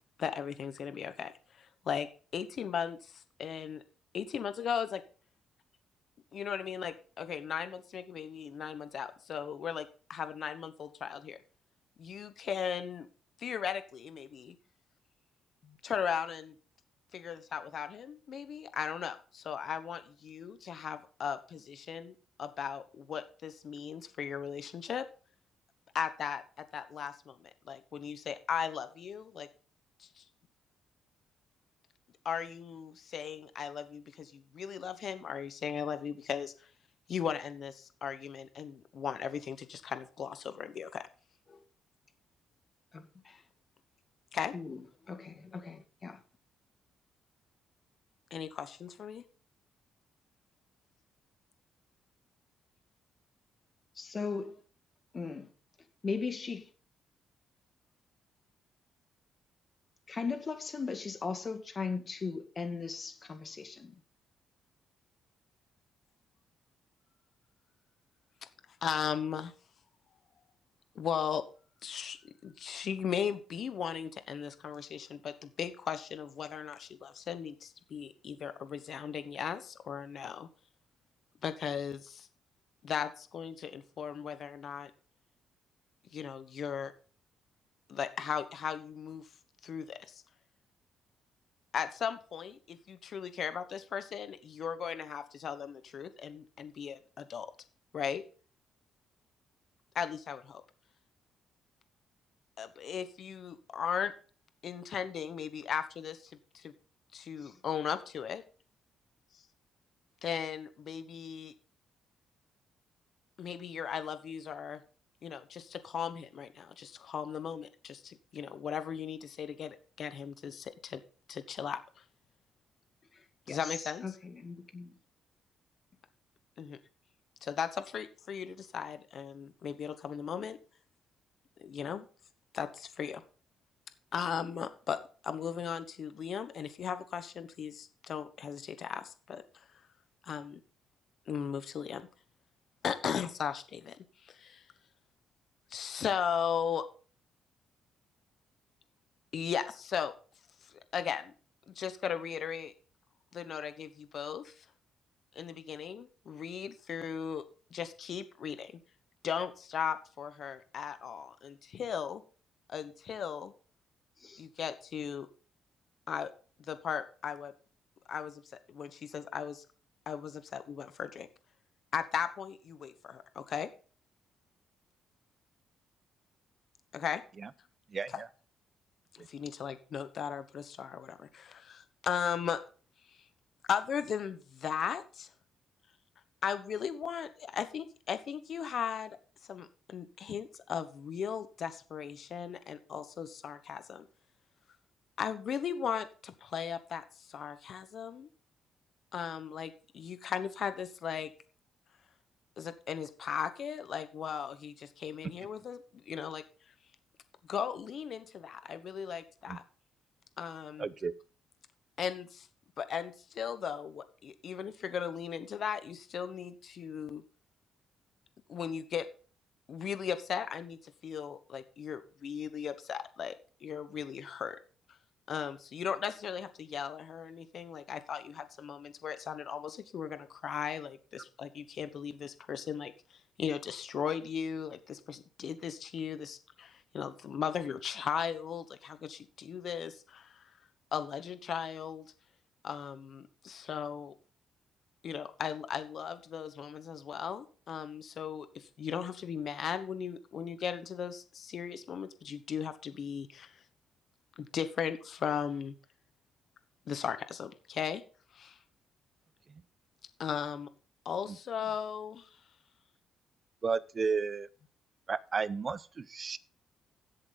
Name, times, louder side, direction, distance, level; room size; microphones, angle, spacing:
voice 1, 0.2-3.8 4.1-5.0 6.3-11.4 12.0-13.1 13.4-14.5 15.6-16.5 17.1-25.1 25.9-29.5 30.0-30.2 32.2-36.7 37.1-41.1 44.3-44.5 48.3-49.2 68.8-69.5 70.9-71.4 71.8-80.5 81.4-82.3 82.8-84.9 86.1-86.9 87.9-89.3 89.6-90.2 91.7-97.5 97.9-98.2 99.9-100.6 102.6-104.1 104.6-106.7 107.1-108.4 109.3-109.4 110.2-111.5 113.4-114.8 115.2-121.0 121.3-121.8 123.5-124.2 126.6-126.8 127.4-130.6 131.6-132.0 132.5-133.2 134.1-135.0 135.2-139.6 140.2-140.6 141.3-142.1 142.8-144.6 145.7-146.8 149.3-150.1 150.6-151.3 151.7-152.7 153.3-154.6 155.3-157.4 157.7-158.8 159.2-162.2 162.7-163.5 164.4-165.3 166.1-166.3 166.7-167.5 168.1-168.4 168.7-169.6 170.1-171.3 171.9-173.7 176.9-177.2 178.1-178.2 179.1-182.6 183.1-183.2 183.6-185.3 186.4-189.2 189.5-194.1 195.2-198.3 199.1-201.3 202.6-206.4 207.5-209.6 210.4-210.9 212.0-212.5 212.8-217.2 218.5-219.1 219.7-224.6 225.3-232.9 233.4-240.4 240.9-242.1 242.6-244.1 245.0-253.5 254.4-255.7 256.9-258.0 258.3-258.6 260.2-260.7 261.0-262.3, left 7 dB, 60° left, 1.1 m, -37 dB
voice 2, 45.1-46.2 54.0-54.5 55.1-55.4 56.0-56.6 60.1-63.9 123.5-123.6 124.4-124.9 164.3-164.4, left 5 dB, 40° left, 2.1 m, -37 dB
voice 3, 177.9-178.3 209.5-209.6 210.8-211.1 263.6-264.5 265.1-266.4, right 5 dB, 40° right, 0.7 m, -33 dB
13.5 x 8.0 x 4.0 m
cardioid pair, 90°, 0 cm